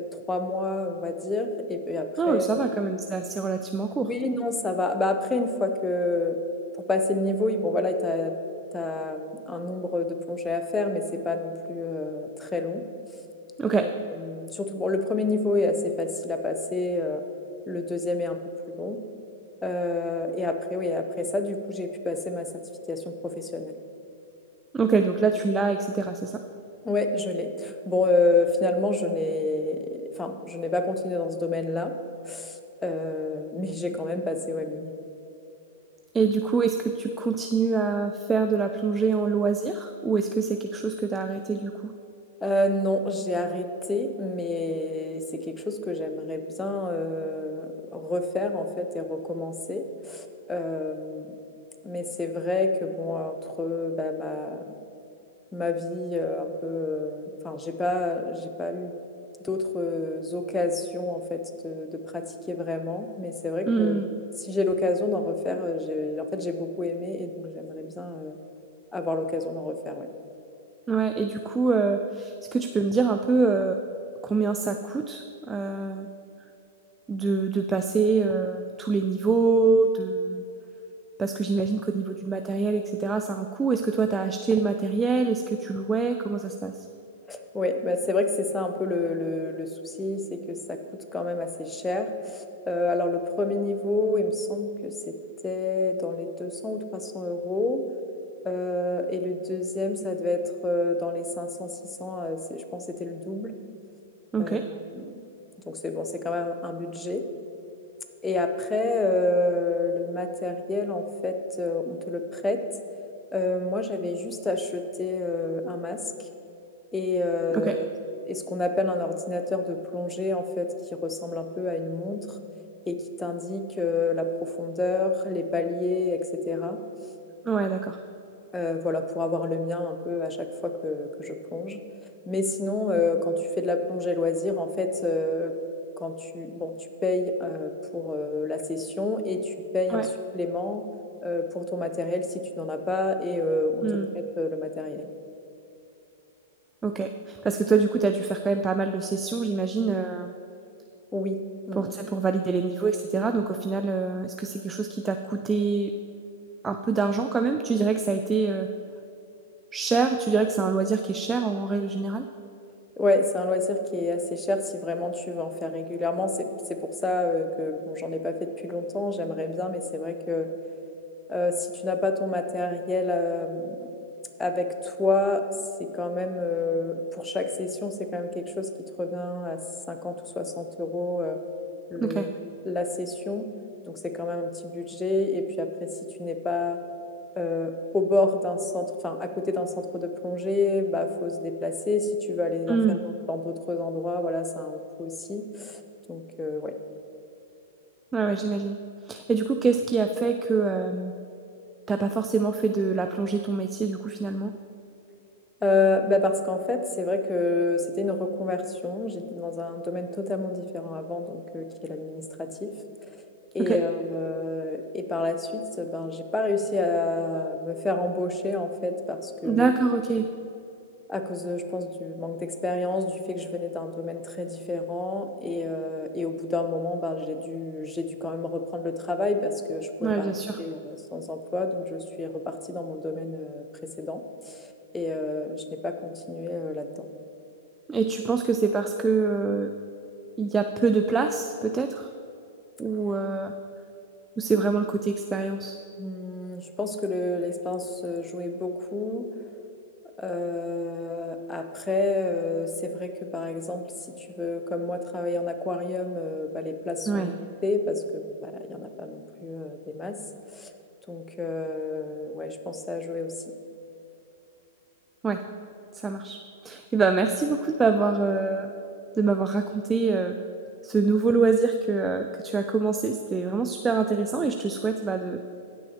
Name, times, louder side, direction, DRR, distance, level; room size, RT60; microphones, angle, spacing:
voice 1, 0.0-2.6 4.0-6.4 6.7-8.3 8.7-12.8 13.7-13.9 14.2-17.2 17.7-18.4 18.8-19.0 19.6-22.5 22.9-23.7 26.8-29.8 30.2-31.9 32.2-34.9 42.4-51.3 51.8-54.8 55.5-58.9 59.4-64.2 64.5-68.4 68.9-70.1 87.3-90.8 91.1-95.0 95.4-97.8 98.4-101.7 102.0-103.5 104.4-105.1 105.7-107.2 108.2-112.6 113.3-116.0 116.9-117.9 118.2-122.4 122.9-126.2 126.5-126.8 128.5-135.5 136.0-136.7 137.0-140.9 141.2-143.9 144.4-145.1 151.1-151.4 151.7-151.9 163.0-170.5 171.3-173.9 174.4-175.4 175.8-178.7 179.0-179.6 179.9-181.4 181.9-183.5 183.8-185.9 186.2-186.8 187.4-195.8 196.1-196.7 205.6-212.8 213.5-219.7 221.1-233.6 234.0-234.2 234.5-237.1 246.0-249.3 250.2-253.8 254.2-257.3 257.6-260.2 260.5-260.7 261.1-263.3, left 2 dB, 10° left, 6 dB, 0.7 m, -29 dB
voice 2, 2.2-4.1 13.6-13.9 24.7-26.4 36.1-41.9 63.6-64.1 70.9-73.8 74.2-76.1 77.1-80.4 81.2-86.7 104.3-104.7 117.5-117.8 127.5-128.0 139.9-140.1 143.8-144.1 146.8-150.3 151.8-155.9 156.6-158.7 159.7-162.3 181.9-182.3 192.7-193.0 198.1-198.8 199.0-201.1 201.9-204.5 213.6-213.8 219.4-220.3 230.0-230.6 237.9-239.7 240.4-242.1 242.8-243.5 244.4-245.8 257.1-257.3 265.2-265.4 265.9-266.4 266.6-268.7 269.2-270.4 270.8-275.5, right 4 dB, 15° right, 5 dB, 0.4 m, -25 dB
18.0 x 6.3 x 3.0 m, 2.8 s
hypercardioid pair, 125°, 0 cm